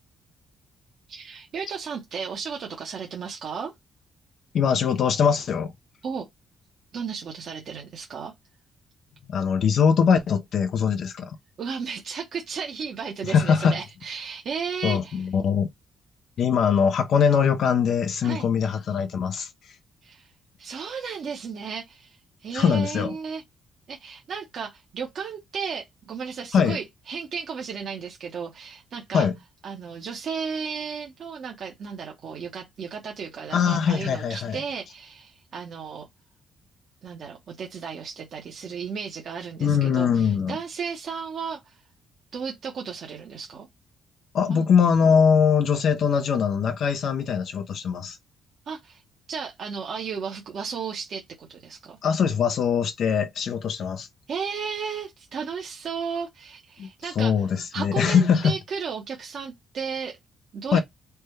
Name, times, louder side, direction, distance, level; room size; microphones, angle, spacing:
voice 1, 1.1-3.7 6.0-6.3 6.9-8.3 11.6-15.3 18.2-18.5 20.0-20.3 20.6-23.4 23.9-29.3 29.6-36.1 37.0-41.8 42.3-43.7 44.5-44.6 48.7-49.0 49.3-52.0 54.3-57.5 57.7-60.2 60.5-60.8, right 6 dB, 60° right, 0.8 m, -34 dB
voice 2, 4.5-5.7 9.3-11.4 13.3-13.8 14.8-15.7 16.4-19.7 22.5-23.1 26.5-26.8 29.1-29.4 33.5-34.6 39.6-40.6 44.3-48.2 52.0-54.1 56.8-56.9 57.2-58.5 60.7-60.8, left 6 dB, 65° left, 0.5 m, -22 dB
3.3 x 2.2 x 3.1 m
cardioid pair, 90°, 0 cm